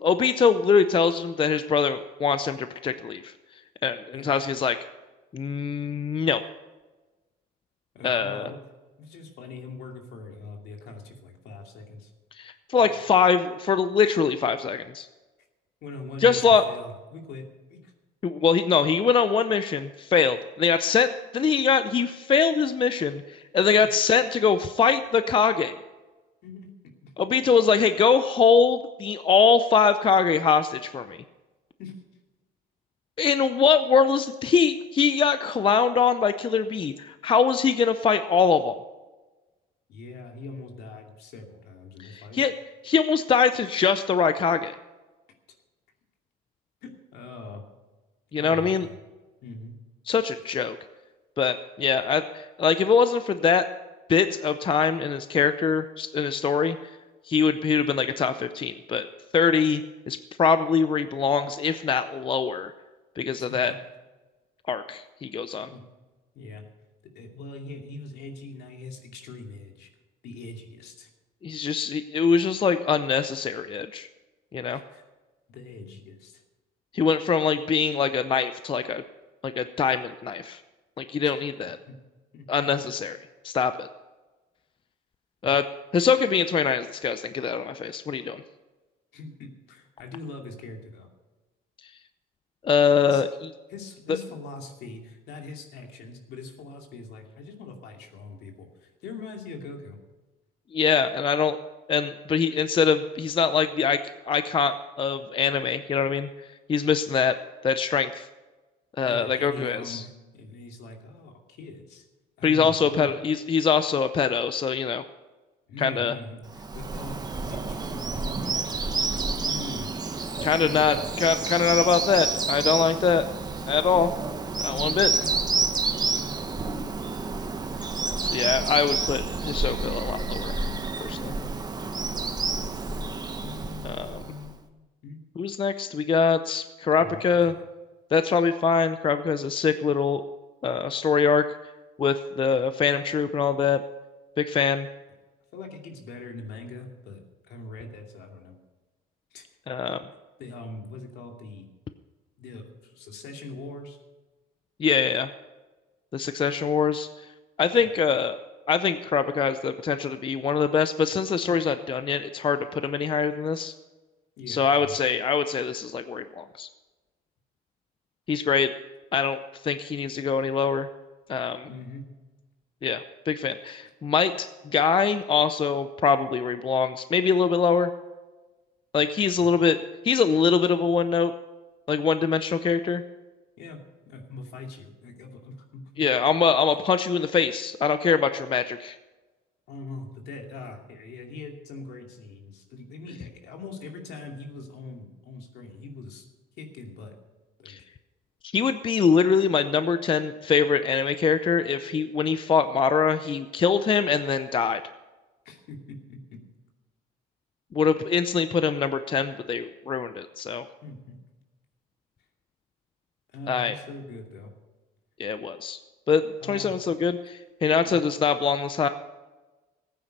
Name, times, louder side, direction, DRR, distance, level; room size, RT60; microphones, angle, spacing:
voice 1, 0.0-3.3 3.8-4.8 5.3-6.4 8.0-8.5 12.4-15.1 16.2-16.6 18.2-25.7 27.2-31.2 33.2-38.7 42.0-42.5 42.8-44.8 48.3-48.9 50.1-50.8 51.4-53.6 54.1-56.8 57.3-59.1 59.3-62.7 63.2-63.7 64.7-65.7 71.4-74.1 74.5-74.8 76.9-79.0 79.4-80.6 81.0-81.8 82.5-83.2 83.4-83.9 85.4-85.7 85.9-88.4 92.6-93.3 100.7-101.6 101.9-104.0 104.3-106.3 106.7-107.3 107.6-108.3 109.0-110.0 112.4-115.0 115.8-116.1 120.4-123.3 123.7-124.1 124.6-125.1 128.2-130.6 131.0-131.3 133.8-134.2 135.4-137.5 138.1-140.2 140.6-141.4 142.0-143.8 144.4-144.9 149.7-150.0 154.8-155.3 156.1-157.1 157.6-158.4 158.7-163.7 164.5-166.7 168.3-168.7 169.1-169.4 169.6-170.9 171.3-171.7 172.8-177.9 178.9-181.3 181.9-183.0 186.0-189.0 197.7-197.8 198.5-204.8 207.7-210.6 213.5-213.7 215.2-215.8 216.1-218.9, left 6 dB, 30° left, 12 dB, 0.6 m, -23 dB
voice 2, 7.9-8.7 9.0-12.1 15.8-17.9 23.8-23.9 26.4-27.1 31.8-31.9 39.9-42.4 46.8-47.6 48.4-49.0 49.4-49.7 63.4-63.8 65.7-65.8 66.3-66.6 67.1-69.9 70.2-71.1 74.7-75.1 75.5-76.4 81.2-81.3 81.9-82.0 82.3-82.7 89.1-91.1 93.0-93.2 93.7-100.0 109.0-112.1 112.4-113.1 115.7-119.9 120.7-121.1 123.8-124.1 124.7-125.3 133.4-135.2 137.0-137.6 145.5-148.6 149.3-149.5 150.4-151.7 152.4-154.0 164.4-165.0 171.7-172.1 179.4-179.5 183.6-186.0 189.7-196.3 196.6-197.1 197.6-197.8 205.4-206.2 210.8-211.2 213.3-214.5 216.4-216.8 217.8-218.0, left 3 dB, 75° left, 2 dB, 2.6 m, -42 dB
Bird vocalization bird call bird song, 116.5-134.5, right 3 dB, 25° right, 1.3 m, -29 dB
15.0 x 9.2 x 6.6 m, 1.2 s
cardioid pair, 110°, 17 cm